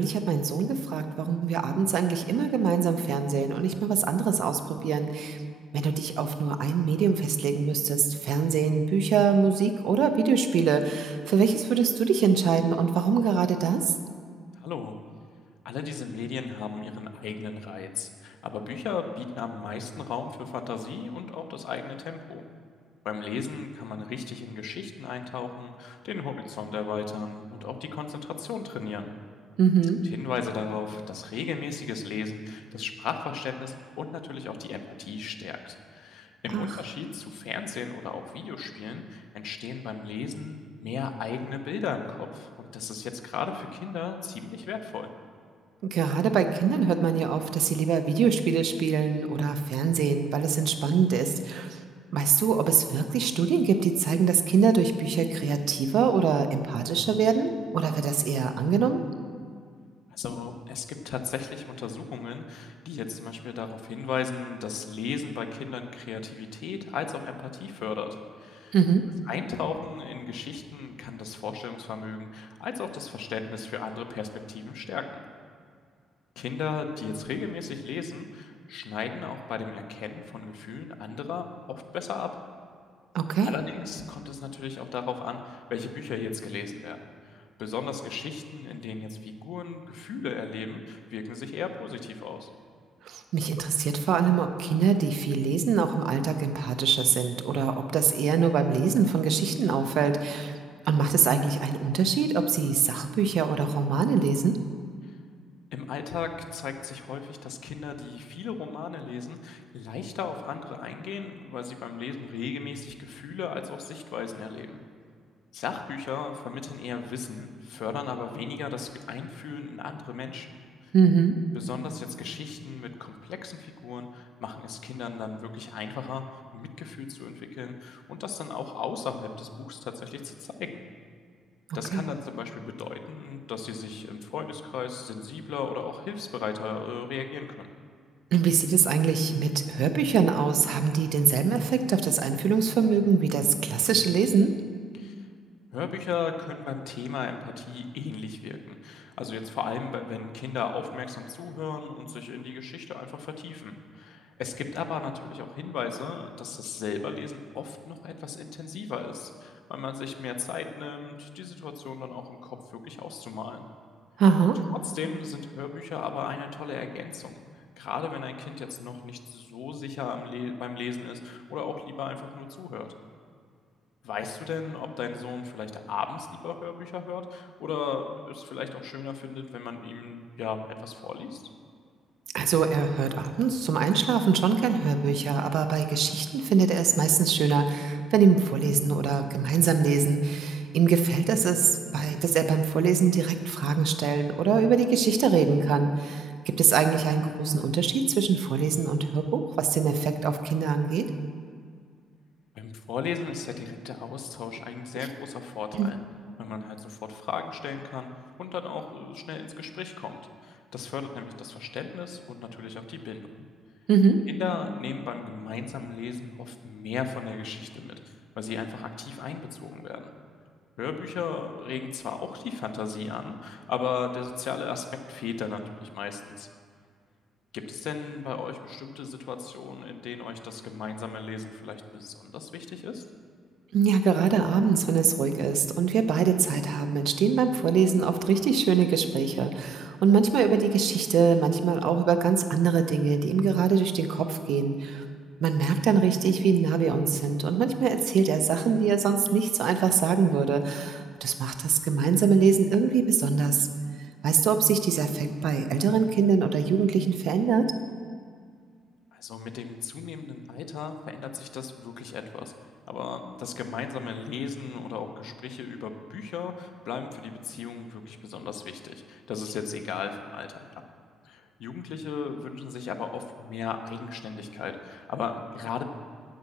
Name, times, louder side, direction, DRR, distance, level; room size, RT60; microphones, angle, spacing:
voice 1, 0.0-5.4 5.7-13.9 29.6-30.0 36.5-36.7 45.8-51.8 52.1-59.0 68.7-69.1 83.1-83.5 93.0-100.5 100.9-104.6 120.9-121.4 131.9-132.0 138.3-144.5 164.2-164.6 182.3-201.1 205.7-205.9 213.9-214.2 233.7-245.0 245.4-253.7 254.2-257.7, right 6 dB, 70° right, 8 dB, 0.7 m, -24 dB
voice 2, 14.6-14.9 15.6-22.4 23.0-29.1 30.0-45.1 60.1-68.8 69.3-75.0 76.4-82.3 83.4-87.0 87.2-92.5 105.1-105.2 105.7-114.8 115.5-120.5 120.8-120.9 121.5-126.2 126.5-130.8 131.7-137.7 144.9-145.3 145.7-163.6 164.8-172.9 174.0-181.4 202.5-206.0 206.4-208.1 208.4-213.3 214.3-217.9 218.4-220.1 220.8-226.5 227.5-233.0 259.1-262.5 262.9-270.6 271.2-275.8, left 6 dB, 85° left, 7 dB, 0.8 m, -36 dB
8.4 x 7.6 x 6.9 m, 2.1 s
cardioid pair, 165°, 0 cm